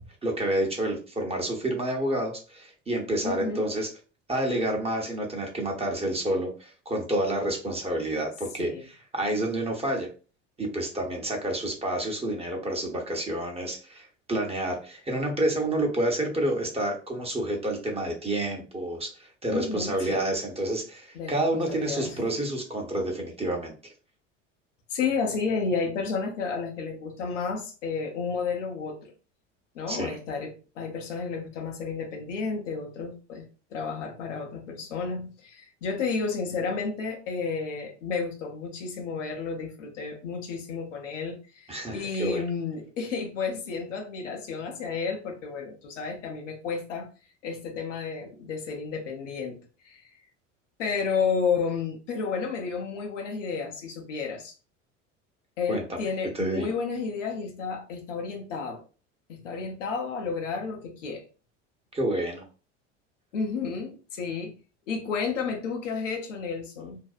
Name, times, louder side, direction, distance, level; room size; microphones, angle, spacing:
voice 1, 0.2-3.9 4.3-10.1 10.6-23.7 29.9-30.2 41.7-42.4 55.7-56.1 56.3-56.7 61.9-62.4, right 1 dB, 15° right, 0.8 m, -29 dB
voice 2, 3.2-3.6 8.6-8.8 19.5-20.2 21.1-22.3 24.9-29.1 29.7-47.1 47.4-50.0 50.8-54.5 55.6-58.8 59.3-61.2 63.3-64.6 64.9-67.0, left 5 dB, 80° left, 0.7 m, -31 dB
2.6 x 2.1 x 2.4 m
hypercardioid pair, 75°, 36 cm